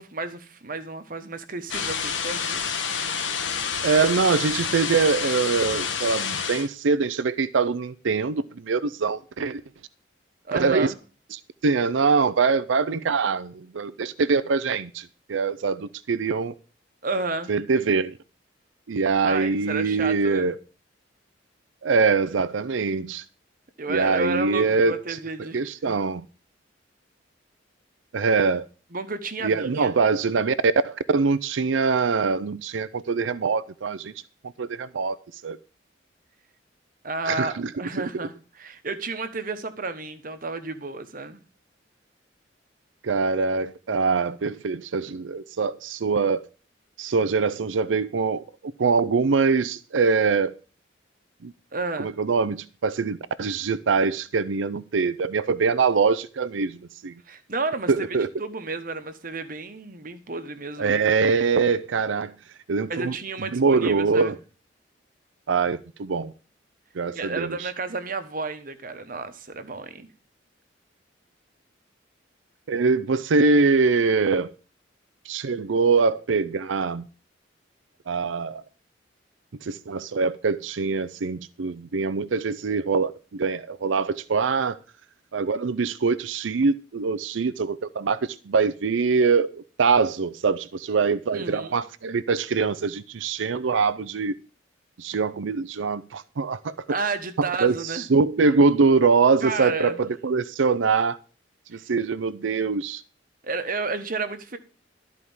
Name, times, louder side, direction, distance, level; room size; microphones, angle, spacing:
voice 1, 0.0-2.6 10.5-11.0 17.0-17.5 19.2-20.5 23.8-26.0 28.9-29.9 37.0-41.4 51.7-52.1 57.2-61.0 62.9-64.3 67.1-70.1 91.3-91.8 96.9-98.0 99.4-100.0 101.7-101.8 103.4-104.6, right 3 dB, 45° right, 1.2 m, -31 dB
sound 1, 1.7-6.7, left 6 dB, 85° left, 1.7 m, -28 dB
voice 2, 3.8-9.6 10.5-10.9 11.3-16.5 17.5-18.1 18.9-20.5 21.8-23.2 23.9-25.0 25.4-26.2 28.1-28.7 29.4-34.1 34.6-35.2 35.4-35.6 37.2-37.7 43.0-46.4 47.0-48.4 48.8-50.5 51.4-51.5 52.0-56.8 57.0-57.1 57.9-58.3 60.8-62.3 62.7-63.1 63.4-64.4 65.5-66.3 66.9-67.7 72.7-74.5 75.3-77.1 78.1-78.6 79.6-84.8 85.3-94.3 95.0-96.9 97.4-101.2 101.7-103.0, right 4 dB, 85° right, 0.5 m, -23 dB
13.0 x 4.8 x 7.1 m
head